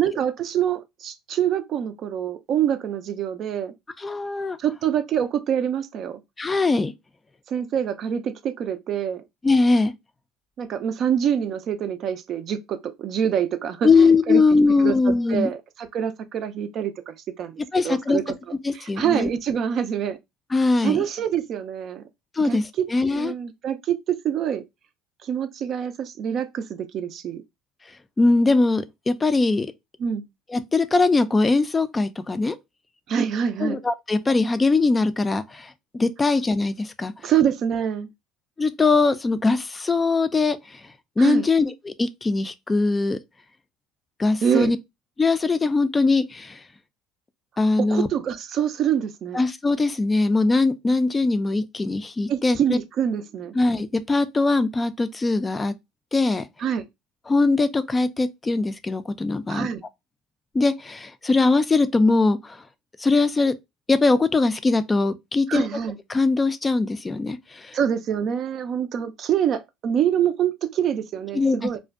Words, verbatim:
なんか私も、ち中学校の頃、音楽の授業で、ああ。ちょっとだけお琴やりましたよ。はい。先生が借りてきてくれてええええ。なんか、ま、さんじゅうにんの生徒に対してじゅっことじゅうだいとかう借りてきてくださっーん。て、さくらさくら弾いたりとかしてたんでやっぱりすけど、それこそ桜坂ですよね。はい、一番初め。はい。楽しいですよね。そうです楽器うね。ん、楽器ってすごい気持ちが優しリラックスできるし。うん、でもやっぱり、うん。やってるからにはこう演奏会とかね、はいはいはい。そういうのがあってやっぱり励みになるから出たいじゃないですか。そうですね。すると、その合奏で何はい。十人も一気に弾く合奏え！に、それはそれでほんとにあのお琴合奏するんですね。合奏ですね。もうなん何十人も一気に弾いて、それ一気に弾くんですね。はい。で、パートワン、パートツーがあって、はい。本手と替手って言うんですけど、お琴の場合は。はい。で、それ合わせるともう、それはそれやっぱりお琴が好きだと聴いてるだけはいはい。で感動しちゃうんですよね。そうですよね。ほんと綺麗な音色もほんと綺麗ですよね、綺麗だし、すごい。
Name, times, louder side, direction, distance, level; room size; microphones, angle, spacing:
voice 1, 0.0-3.7 4.6-6.2 7.5-9.2 10.6-14.4 14.8-15.0 15.3-18.3 18.7-20.2 20.8-22.0 22.4-24.6 25.2-27.4 30.0-30.2 33.1-33.8 37.2-38.1 41.2-41.5 44.4-44.7 47.8-49.4 52.3-53.6 56.6-56.9 59.5-59.8 65.5-66.0 67.7-71.8, right 9 dB, 50° right, 0.4 m, -25 dB
voice 2, 4.0-4.6 6.4-6.9 9.4-9.9 13.8-15.5 17.7-18.2 18.6-19.3 20.5-21.1 22.4-23.3 28.2-29.7 30.5-32.6 33.6-37.3 38.6-40.8 41.2-43.2 44.2-44.8 45.2-46.6 47.6-48.1 49.3-52.6 53.5-55.8 56.1-56.5 57.3-59.7 60.5-62.6 63.0-63.5 63.9-65.7 66.1-67.8 71.3-71.6, left 3 dB, 20° left, 0.3 m, -21 dB
2.5 x 2.1 x 2.3 m
hypercardioid pair, 80°, 0 cm